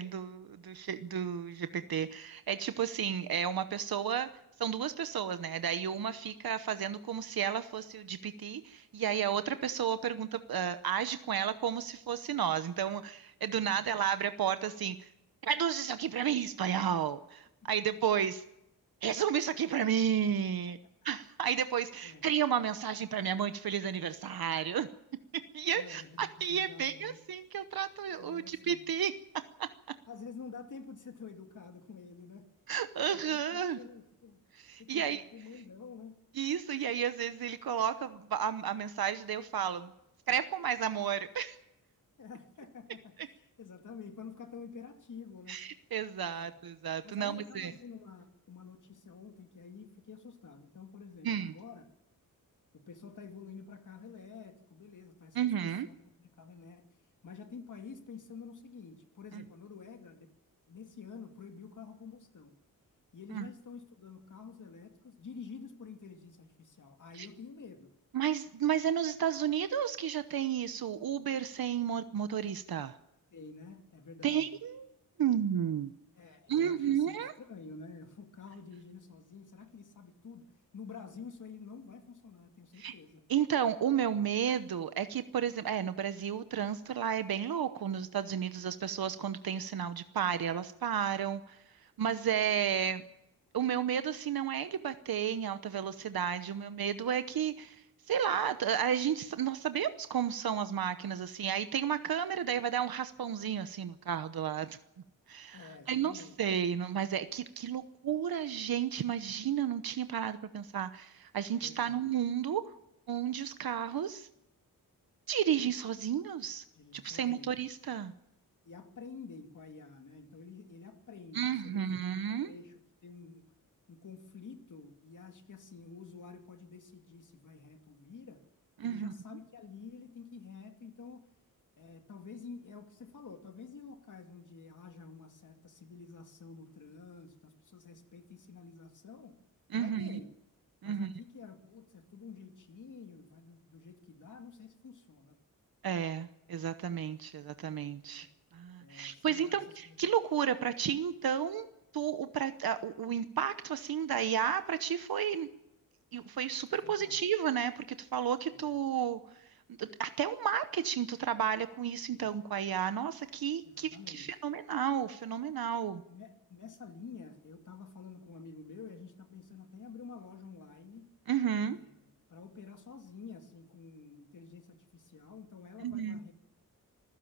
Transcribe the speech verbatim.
do, do, G- do G P T. É tipo assim, é uma pessoa, são duas pessoas, né? Daí uma fica fazendo como se ela fosse o G P T, e aí a outra pessoa pergunta, ah, age com ela como se fosse nós. Então, é do nada ela abre a porta assim, traduz isso aqui pra mim em espanhol. Aí depois, resume isso aqui pra mim. Aí depois, cria uma mensagem pra minha mãe de feliz aniversário. E é, aí é bem assim que eu trato o G P T. Às vezes não dá tempo de ser tão educado com ele, né? Aham. E aí, isso, e aí às vezes ele coloca a, a mensagem, daí eu falo, escreve com mais amor. Exatamente, para não ficar tão imperativo, né? Exato, exato. Mas não, mas é. Uma, uma notícia ontem que aí fiquei assustado. Então, por exemplo, hum. agora o pessoal está evoluindo para carro elétrico, beleza, faz uhum. de carro elétrico. Mas já tem país pensando no seguinte, por exemplo, a Noruega, nesse ano, proibiu o carro a combustão. E eles hum. já estão estudando carros elétricos dirigidos por inteligência artificial. Aí eu tenho medo. Mas, mas é nos Estados Unidos que já tem isso, Uber sem motorista. Tem, né? É verdade. Tem? Hum. É, uhum. é estranho, né? O carro dirigindo sozinho, será que ele sabe tudo? No Brasil isso aí não vai funcionar, tenho certeza. Então, o meu medo é que, por exemplo, é, no Brasil o trânsito lá é bem louco. Nos Estados Unidos as pessoas, quando tem o sinal de pare, elas param. Mas é, o meu medo, assim, não é ele bater em alta velocidade. O meu medo é que, sei lá, a gente, nós sabemos como são as máquinas, assim. Aí tem uma câmera, daí vai dar um raspãozinho, assim, no carro do lado. É, Aí não sei, não- mas é que, que loucura, gente. Imagina, eu não tinha parado para pensar. A gente está num mundo onde os carros dirigem sozinhos, tipo, sem motorista. E aprendem com a I A, né? Então ele, ele aprende. Uhum. Tem um, um conflito e acho que assim, o usuário pode decidir se vai reto ou vira, ele já Uhum. sabe que ali ele tem que ir reto, então é, talvez, em- é o que você falou, talvez em locais onde haja uma certa civilização no trânsito, as pessoas respeitem sinalização, vai Uhum. bem. Mas Uhum. aqui que é, putz, é tudo um jeitinho, vai do, do jeito que dá, não sei se funciona. É, exatamente, exatamente. Ah, É, Pois sei lá, então, se- que loucura para ti, então, tu, o, pra- a- o, o impacto assim da I A para ti foi foi super positivo, né? Porque tu falou que tu até o marketing tu trabalha com isso então com a I A. Nossa, que que, que exatamente. fenomenal, fenomenal. Ne- Nessa linha, eu estava falando com um amigo meu e a gente está pensando até em abrir uma loja online Uhum, para operar sozinha, assim, com inteligência artificial. Então ela vai uhum, varrer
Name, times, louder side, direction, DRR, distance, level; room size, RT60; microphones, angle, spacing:
voice 1, 0.0-4.3 4.6-15.1 15.4-18.4 19.0-20.8 21.0-24.9 25.5-29.7 32.7-33.8 34.5-35.2 36.3-39.9 40.3-41.6 45.5-47.7 51.2-51.5 55.4-55.9 59.3-59.4 63.3-63.5 67.1-67.3 68.1-73.0 74.2-74.9 75.2-75.9 76.5-77.3 82.8-82.9 83.3-91.6 92.0-93.0 93.5-97.8 98.1-104.8 105.3-112.6 113.1-114.3 115.3-116.6 116.9-118.1 121.3-122.5 128.8-129.1 139.7-140.2 140.8-141.1 145.8-148.3 148.5-151.7 151.9-155.5 156.1-159.2 159.8-166.0 171.3-171.8 175.8-176.2, right 9 dB, 75° right, 11 dB, 0.9 m, -32 dB
voice 2, 13.5-13.8 17.6-17.7 22.0-22.2 25.8-27.2 28.1-28.8 30.1-32.5 33.3-34.4 34.8-36.2 42.2-45.6 46.3-46.5 47.0-51.9 52.8-56.9 57.2-60.3 60.7-62.6 63.1-67.9 68.8-68.9 73.3-74.5 76.2-80.5 80.7-83.2 105.5-106.4 111.6-112.0 116.8-117.6 118.6-123.4 123.9-128.4 128.8-131.2 131.8-139.3 139.7-140.3 140.8-145.4 148.1-148.3 148.8-149.6 149.9-150.0 150.5-150.6 156.7-157.2 158.5-158.7 162.1-162.3 163.6-164.4 166.1-171.1 171.6-171.9 172.3-176.3, left 5 dB, 55° left, 6 dB, 2.4 m, -49 dB
26.0 x 15.5 x 7.3 m, 0.85 s
wide cardioid pair, 150°, 36 cm